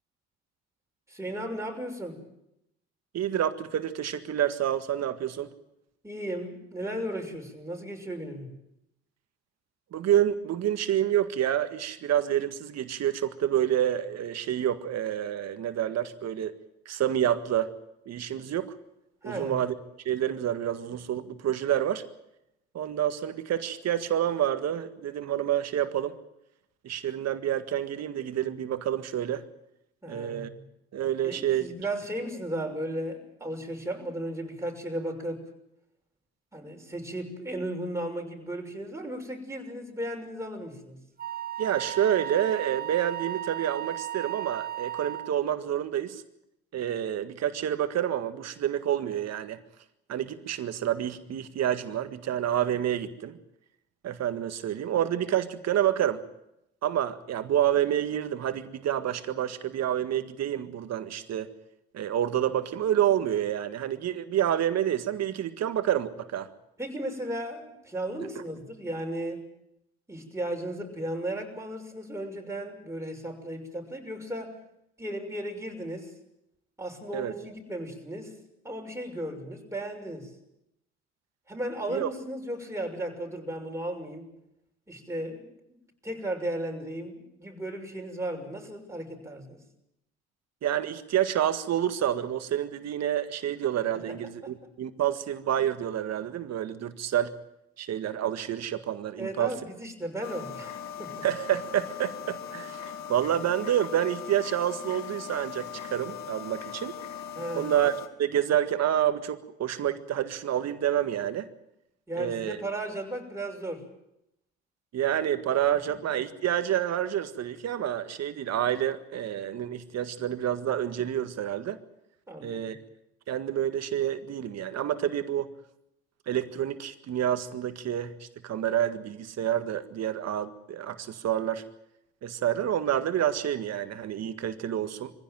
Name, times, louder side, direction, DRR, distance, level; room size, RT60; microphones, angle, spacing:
voice 1, 1.1-2.2 6.0-8.5 19.2-19.6 30.0-30.5 31.2-35.5 36.5-41.0 66.8-69.4 70.1-74.6 75.0-76.1 76.8-78.4 78.6-80.3 81.5-84.3 84.9-89.6 93.9-94.5 99.2-101.3 107.3-107.7 112.1-113.8 116.1-116.2 122.3-122.7, right 1 dB, 10° right, 1 dB, 6.2 m, -35 dB
voice 2, 3.1-5.5 9.9-16.5 16.9-17.7 18.1-18.8 19.2-19.7 20.1-22.0 22.7-26.2 26.8-29.4 30.1-30.5 30.9-31.7 41.6-46.2 46.7-49.6 50.1-53.4 54.0-56.2 56.8-61.5 61.9-66.5 77.1-77.3 81.9-82.1 90.6-97.3 97.8-99.5 101.2-107.0 107.5-107.9 108.2-111.5 112.2-112.6 114.9-121.8 122.4-122.8 123.3-125.5 126.3-131.6 132.2-135.1, right 11 dB, 55° right, 10 dB, 1.8 m, -28 dB
Wind instrument woodwind instrument, 41.2-45.4, right 12 dB, 30° right, 1.7 m, -35 dB
sound 1, 100.2-108.1, left 8 dB, 60° left, 2.1 m, -39 dB
23.5 x 16.0 x 9.1 m, 0.84 s
hypercardioid pair, 60°, 31 cm